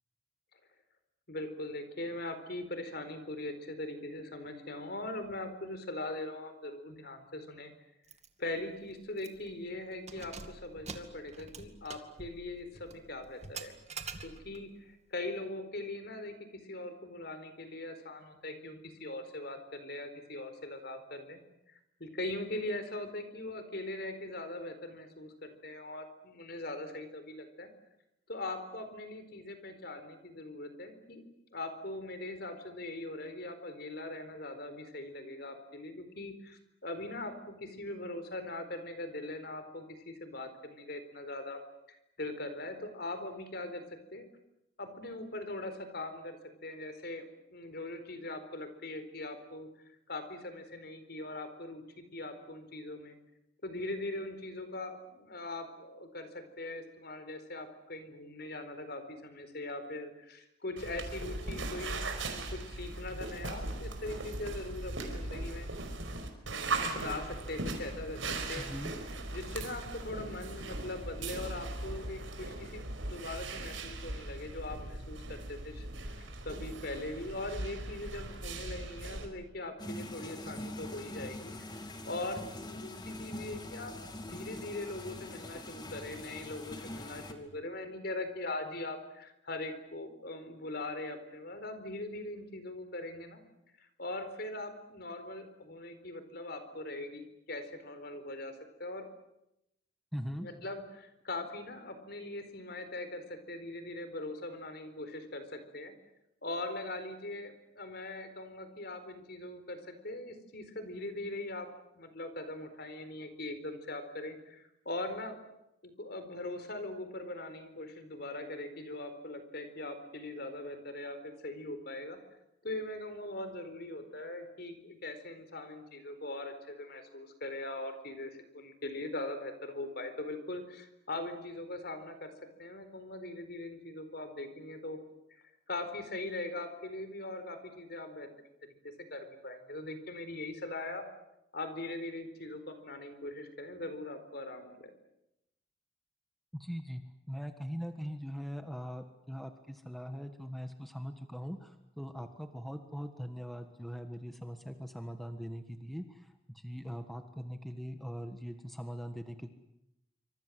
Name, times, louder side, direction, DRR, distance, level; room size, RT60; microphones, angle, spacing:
voice 1, 1.3-7.7 8.4-13.7 14.2-21.4 22.0-27.7 28.3-31.2 31.5-41.6 41.9-44.3 44.8-47.3 47.5-49.7 50.1-53.2 53.6-65.7 66.8-68.2 68.5-68.7 69.3-81.7 82.1-93.4 93.8-98.5 98.8-99.1 100.4-105.9 106.4-111.7 111.9-115.4 115.8-122.2 122.6-132.3 132.6-135.0 135.7-138.3 138.8-141.1 141.5-144.9, left 2 dB, 55° left, 9 dB, 4.4 m, -41 dB
Keys jangling, 8.1-8.3 8.6-8.7 9.2-9.5 9.9-14.7, right 5 dB, 35° right, 2.3 m, -46 dB
sound 1, 60.8-79.3, right 2 dB, 90° right, 5.2 m, -39 dB
voice 2, 68.6-68.9 100.1-100.5 146.5-147.0 147.3-159.5, equal, ahead, 6 dB, 1.5 m, -41 dB
sound 2, 79.8-87.3, left 1 dB, 20° left, 2.7 m, -43 dB
27.5 x 25.5 x 7.7 m, 0.86 s
head